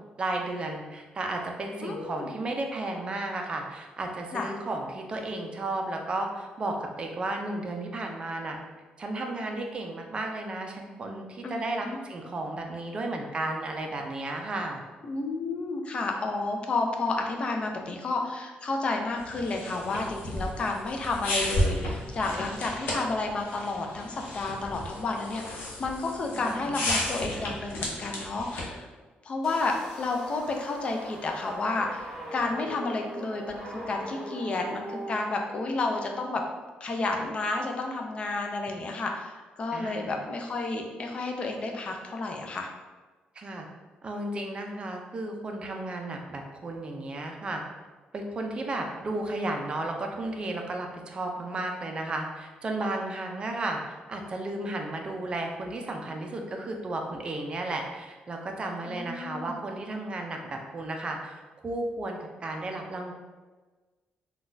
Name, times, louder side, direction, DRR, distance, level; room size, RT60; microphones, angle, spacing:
voice 1, 0.2-8.6 9.0-14.8 26.4-26.8 39.7-40.1 43.4-43.7 44.0-47.6 48.1-63.1, right 2 dB, 30° right, 2 dB, 0.4 m, -33 dB
voice 2, 1.8-2.3 4.3-4.5 11.4-12.0 15.0-28.8 29.2-36.4 36.8-42.7 58.8-59.5, left 3 dB, 35° left, 2 dB, 0.4 m, -31 dB
sound 1, 19.2-28.8, left 1 dB, 85° left, 0.7 m, -33 dB
sound 2, 29.4-35.1, right 1 dB, 15° left, 0.8 m, -41 dB
3.8 x 2.2 x 2.6 m, 1.3 s
cardioid pair, 155°, 3 cm